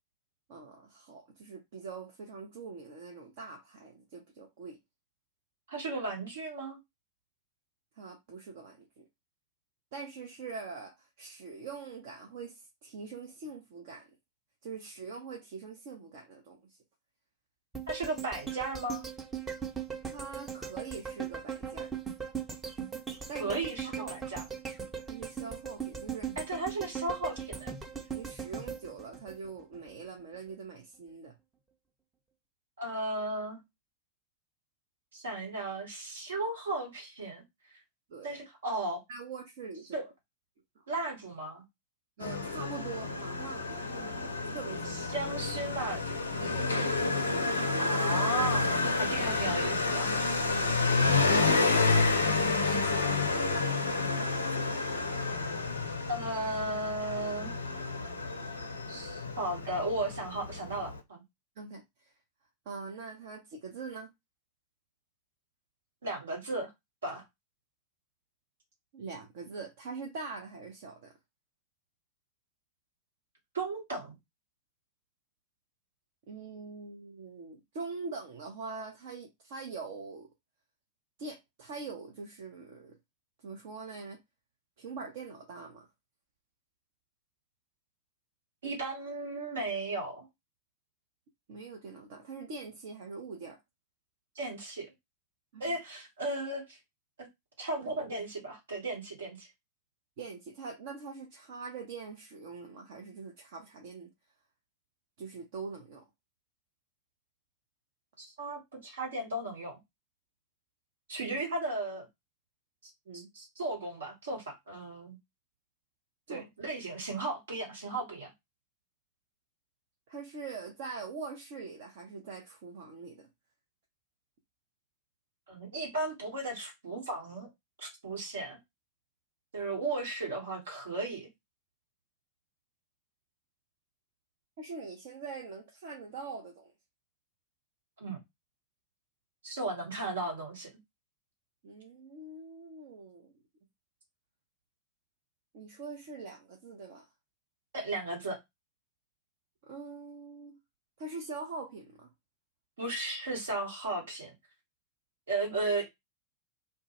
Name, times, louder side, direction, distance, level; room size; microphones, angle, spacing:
voice 1, 0.5-4.8 8.0-9.0 9.9-14.1 14.6-16.8 20.1-21.9 23.3-24.1 24.8-26.3 28.1-31.3 38.1-38.4 39.1-39.8 42.2-44.1 44.4-45.0 46.3-47.9 50.4-50.9 51.9-54.8 61.6-62.1 62.7-64.1 68.9-71.1 76.3-80.3 81.2-83.0 83.4-84.2 84.8-85.9 91.5-93.6 95.5-95.8 100.2-104.1 105.2-106.0 111.2-111.4 113.1-113.3 116.3-116.5 120.1-123.3 134.6-136.7 141.6-143.3 145.5-147.1 149.6-150.6 151.0-152.1, right 4 dB, 50° right, 0.7 m, -43 dB
voice 2, 5.7-6.8 17.9-19.0 23.4-24.4 26.4-27.7 32.8-33.6 35.1-37.4 38.2-39.0 39.9-40.1 40.9-41.6 44.9-46.2 47.8-48.7 49.0-50.1 56.1-57.5 58.9-61.2 66.0-66.7 67.0-67.2 73.5-74.1 88.6-90.3 94.3-94.9 95.6-96.8 97.2-97.3 97.6-99.5 108.2-109.8 111.1-112.1 113.1-115.2 116.3-118.3 125.5-127.5 127.8-128.6 129.5-131.3 138.0-138.2 139.4-140.7 147.7-148.4 152.8-154.3 155.3-155.9, right 2 dB, 70° right, 1.2 m, -35 dB
sound 1, 17.7-29.9 30.3-30.4, right 7 dB, 20° right, 0.7 m, -39 dB
Motorcycle, 42.2-61.0, left 3 dB, 75° left, 0.4 m, -30 dB
2.2 x 2.1 x 2.9 m
figure-of-eight pair, 90°, 0 cm